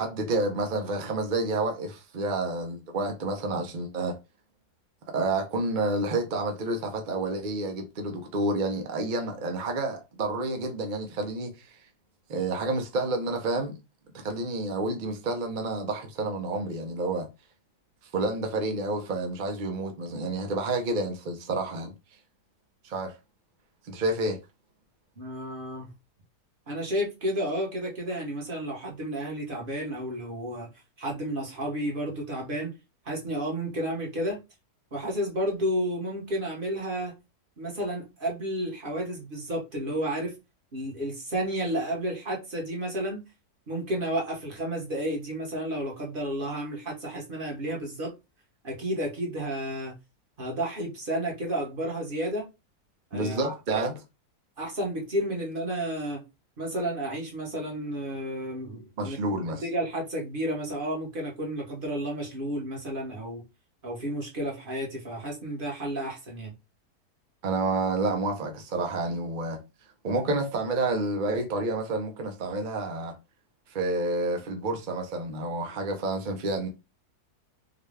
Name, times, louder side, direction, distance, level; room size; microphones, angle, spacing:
voice 1, 0.0-4.2 5.1-11.8 12.3-13.8 14.1-17.3 18.1-21.9 22.8-23.1 23.8-24.4 53.1-53.9 59.0-59.6 67.4-69.6 70.0-73.1 73.7-76.7, right 2 dB, 60° right, 0.5 m, -29 dB
voice 2, 25.2-25.9 26.7-30.7 31.0-32.7 33.0-34.4 34.9-37.1 37.6-40.3 40.7-43.2 43.7-48.1 48.6-49.9 50.4-52.5 53.1-53.5 54.6-56.2 56.6-59.2 59.6-63.4 63.8-66.5, right 1 dB, 35° right, 1.1 m, -31 dB
3.8 x 2.2 x 3.3 m
omnidirectional pair, 1.8 m